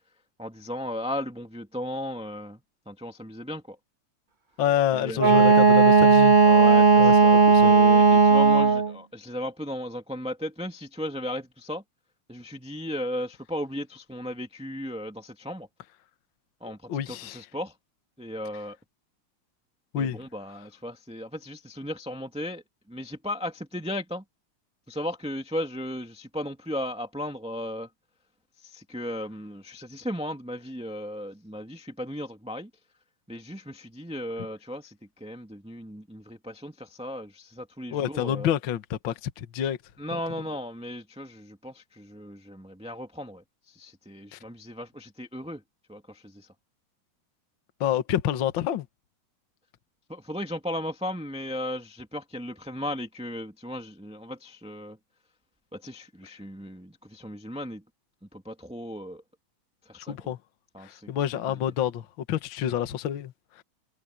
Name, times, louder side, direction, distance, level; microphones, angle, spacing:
voice 1, 0.4-2.6 2.8-3.8 4.9-5.6 6.4-11.8 12.3-15.7 16.6-17.7 18.2-18.8 19.9-22.6 22.9-24.2 24.9-27.9 28.6-32.7 33.3-38.5 40.0-45.6 45.9-46.5 50.1-55.0 55.7-57.8 58.3-59.2 59.9-60.1 60.7-61.1, equal, 5° right, 1.0 m, -36 dB
voice 2, 4.6-6.4 7.0-7.2 7.5-7.7 16.6-17.4 19.9-20.2 37.9-39.8 44.3-44.4 47.8-48.8 59.9-60.4 60.8-63.6, left 10 dB, 75° left, 1.1 m, -28 dB
Wind instrument woodwind instrument, 5.2-8.9, right 4 dB, 80° right, 0.4 m, -16 dB
omnidirectional pair, 4.1 m